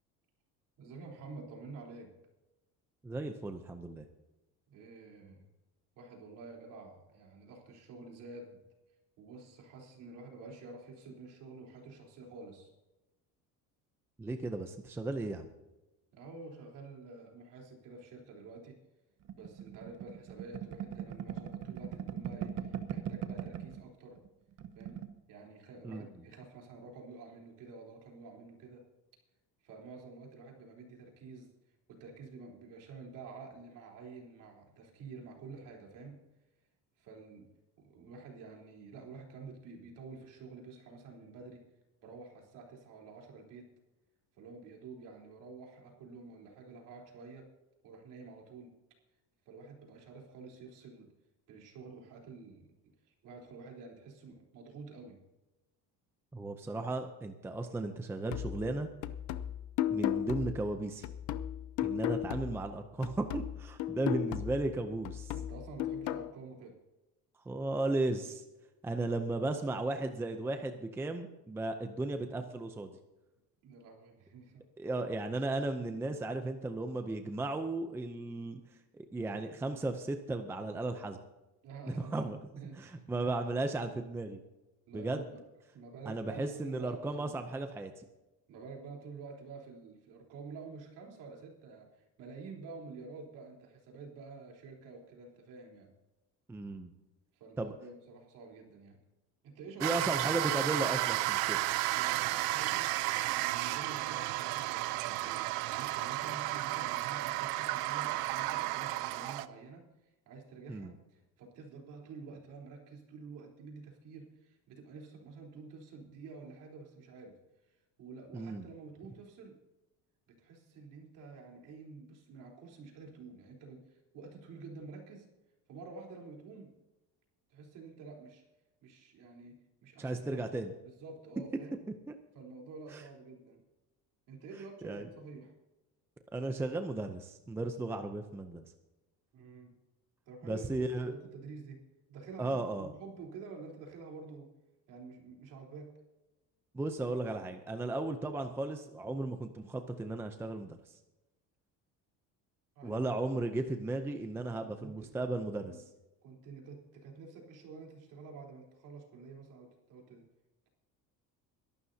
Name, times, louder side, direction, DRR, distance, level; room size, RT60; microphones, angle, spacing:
voice 1, 0.8-2.1 4.7-5.5 6.0-8.6 9.2-12.7 16.1-18.8 19.3-24.2 24.8-25.0 25.3-28.8 29.6-31.5 31.9-36.2 37.0-37.5 37.8-41.7 42.0-43.7 44.4-47.5 47.8-48.7 49.5-51.1 51.5-52.7 53.1-55.2 63.9-64.4 65.3-66.8 73.6-74.7 81.6-82.2 82.5-83.1 84.9-85.4 85.7-87.4 88.5-95.9 97.3-99.0 99.4-100.0 101.9-102.9 103.3-109.9 110.3-117.4 118.0-119.6 120.3-125.3 125.7-126.7 127.5-128.4 128.8-130.4 130.8-131.8 132.3-133.6 134.3-135.5 139.3-139.7 140.3-141.8 142.1-144.5 144.9-145.9 152.8-153.0 154.3-155.3 155.6-155.8 156.2-160.2, right 4 dB, 60° right, 0 dB, 3.7 m, -49 dB
voice 2, 3.0-4.1 14.2-15.5 25.8-26.1 56.3-58.9 59.9-61.1 61.8-65.3 67.5-68.4 68.8-72.9 74.8-78.6 78.9-81.2 81.9-82.4 82.8-84.4 84.9-85.2 86.1-88.0 96.5-96.9 97.6-97.7 99.8-101.6 110.7-110.9 118.3-118.7 130.0-130.7 132.1-132.2 132.9-133.0 134.8-135.0 136.3-138.6 140.4-141.1 142.4-142.9 146.7-151.0 152.8-155.8, right 2 dB, 5° right, 7 dB, 0.5 m, -35 dB
sound 1, 19.3-23.8 24.2-24.3 24.5-25.1, right 9 dB, 45° right, 1.0 m, -39 dB
sound 2, 58.3-62.7 63.0-66.3, left 12 dB, 55° left, 0.7 m, -36 dB
sound 3, 99.8-109.5, right 18 dB, 80° right, 0.7 m, -33 dB
22.5 x 12.0 x 2.8 m, 1.0 s
cardioid pair, 180°, 36 cm